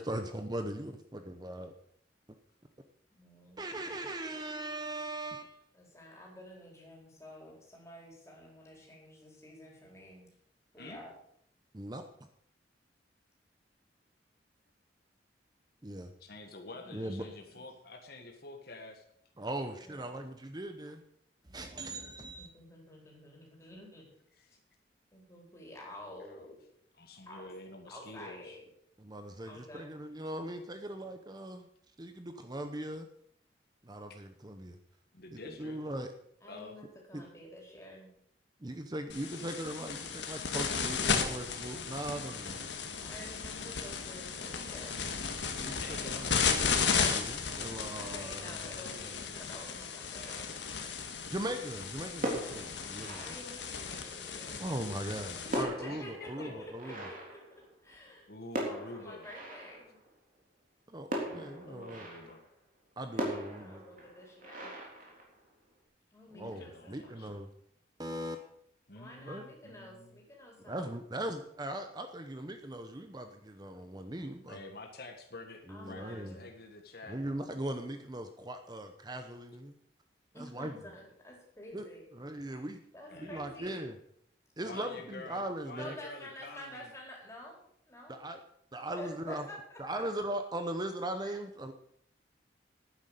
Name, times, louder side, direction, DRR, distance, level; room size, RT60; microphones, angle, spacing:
voice 1, 0.0-1.7 3.6-5.7 11.7-12.0 15.8-16.1 16.9-17.2 19.4-21.0 21.5-22.5 29.0-31.7 32.0-33.1 33.8-34.8 35.5-36.1 37.1-37.2 38.6-42.8 45.5-48.7 49.0-49.1 51.3-53.2 54.6-56.9 60.9-62.1 63.0-63.8 66.4-67.5 68.0-68.4 69.2-69.4 70.6-74.6 75.7-76.4 77.1-79.7 80.3-80.7 81.7-81.8 82.2-82.8 83.2-83.9 84.6-85.9 88.1-88.4 88.7-89.4 89.8-91.7, right 1 dB, 20° right, 7 dB, 0.8 m, -39 dB
voice 2, 3.2-3.7 5.7-10.3 10.7-11.1 16.8-17.6 19.8-20.1 22.1-24.1 25.1-26.6 27.3-27.4 27.9-28.7 29.4-29.9 36.4-38.1 39.4-39.5 39.9-40.1 43.0-45.0 48.1-51.0 53.1-54.6 55.4-57.4 57.8-58.3 58.6-60.0 63.0-64.7 66.1-67.2 69.0-70.8 75.7-76.4 80.3-82.1 82.9-83.9 85.8-87.6 87.9-88.2 89.0-90.0 91.2-91.4, left 1 dB, 15° left, -2 dB, 4.3 m, -50 dB
voice 3, 16.2-19.0 24.3-24.6 26.3-26.4 27.0-28.6 35.1-35.8 36.5-36.8 45.8-46.4 55.8-56.0 56.5-56.7 58.3-59.3 61.2-62.4 66.3-67.3 68.9-70.2 74.5-77.2 83.1-83.5 84.6-86.9, left 2 dB, 55° left, 3 dB, 1.6 m, -48 dB
sound 1, 39.1-55.6, left 6 dB, 80° left, 1.7 m, -35 dB
sound 2, 50.2-50.9 52.1-53.9 55.0-58.1 58.5-60.1 61.1-62.5 63.2-65.7, equal, 50° right, 3.8 m, -40 dB
11.5 x 9.7 x 6.6 m, 0.70 s
head